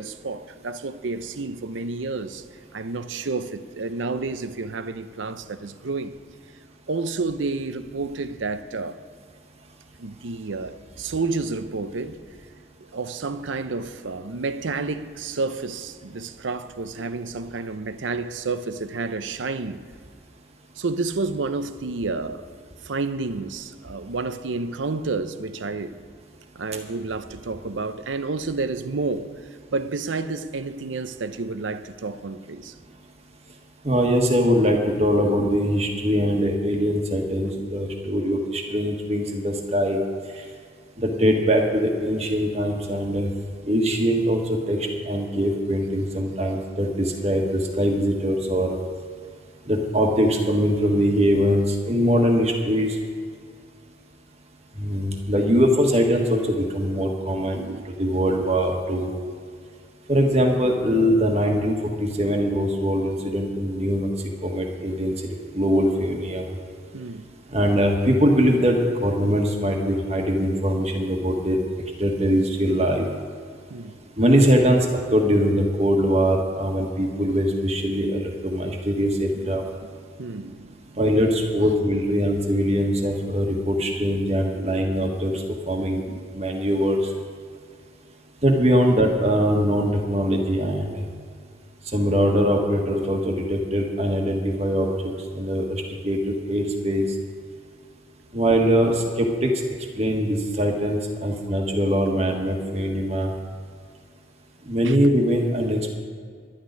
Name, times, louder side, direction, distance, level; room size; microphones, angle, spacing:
voice 1, 0.0-2.5 2.7-6.1 6.9-9.0 10.0-12.2 12.9-19.8 20.8-22.5 22.8-26.0 26.6-29.3 29.7-32.7 42.4-42.5 57.5-58.0 60.6-60.7 66.9-67.3 73.7-73.9 79.3-79.9 80.2-80.8 81.5-81.6 84.5-84.8 85.3-85.4 85.8-86.5 104.8-105.0 105.6-105.7, right 3 dB, 90° right, 0.7 m, -30 dB
voice 2, 33.8-40.0 41.0-43.3 43.6-48.8 49.7-53.0 54.8-57.6 58.0-59.1 60.1-64.1 64.4-65.1 65.5-66.5 67.5-71.6 72.0-73.1 74.2-79.6 81.0-86.0 86.3-87.1 88.4-91.0 91.9-96.2 96.5-97.1 98.3-99.5 100.0-103.3 104.6-105.9, equal, 35° right, 1.5 m, -22 dB
11.5 x 6.6 x 9.5 m
head